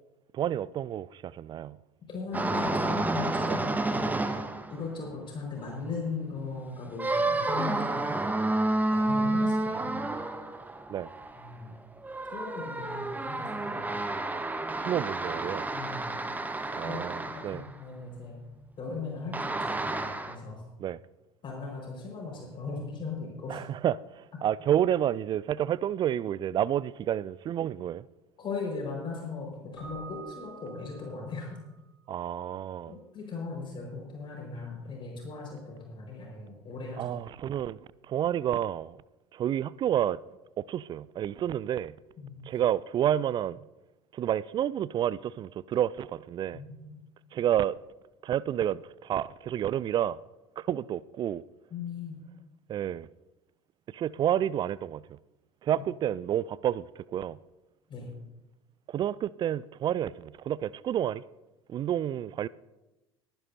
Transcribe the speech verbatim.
동아리는 어떤 거 혹시 하셨나요? 동아리 이것저것 저한테 맞는 거가 너무 네. 플로어 문제예요? 아, 네. 이제 여름에는 할 게 없어서 네. 만나가지고 술만 마시고 너무 좋긴 하고 있고 아, 겨울에만 이제 살짝 활동적이고 이제 나머지 기간에는 술 먹는 거예요? 거의 이제 만나서 밥 먹고 술 먹고 이랬던 것 같아요. 아, 혹시 경험 있어요? 뭐 동아리나 되게 좋아하셨던 동아리 아니면 오래 아, 하셨던 저는 동아리가 저희 학교가 없었어요. 아니, 있었는데 음, 제가 좋아할 만한 저도 만약 스노우보드 동아리 있었으면 저 들어갔을 것 같은데 제가 다녔던 데가 다 계속 여름이라 그런 것도 없고 음, 예. 애초에 동아리도 안 했던 것 같아요. 대학교 때는 너무 바빠서 못했고요. 네. 고등학교 때는 동아리가 있었는데 고등학교 때 축구 동아리? 운동 관련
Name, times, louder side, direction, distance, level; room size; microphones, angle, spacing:
voice 1, 0.3-1.8 3.5-3.6 10.9-11.1 14.8-15.7 16.7-17.6 20.8-21.0 23.5-28.0 32.1-33.0 37.0-37.8 38.1-39.0 39.3-40.2 40.6-41.9 42.5-43.6 44.1-46.6 47.3-47.8 48.2-50.2 50.6-51.4 52.7-53.1 53.9-55.0 55.6-57.4 58.9-61.2 61.7-62.5, right 10 dB, 35° right, 0.4 m, -30 dB
voice 2, 2.0-4.4 4.7-8.2 8.9-10.2 11.4-11.7 12.3-13.9 15.7-16.1 16.8-17.0 17.3-18.4 18.8-20.6 21.4-23.7 28.4-31.6 32.9-37.2 42.2-42.5 46.5-47.1 51.7-52.2 57.9-58.1, left 4 dB, 35° left, 5.2 m, -38 dB
sound 1, 2.3-4.8 5.7-5.8 7.0-11.6 12.0-17.7 19.3-20.4, right 2 dB, 10° right, 1.0 m, -30 dB
Keyboard (musical), 29.8-31.6, right 4 dB, 80° left, 2.6 m, -47 dB
22.5 x 10.0 x 2.8 m
figure-of-eight pair, 65°, 14 cm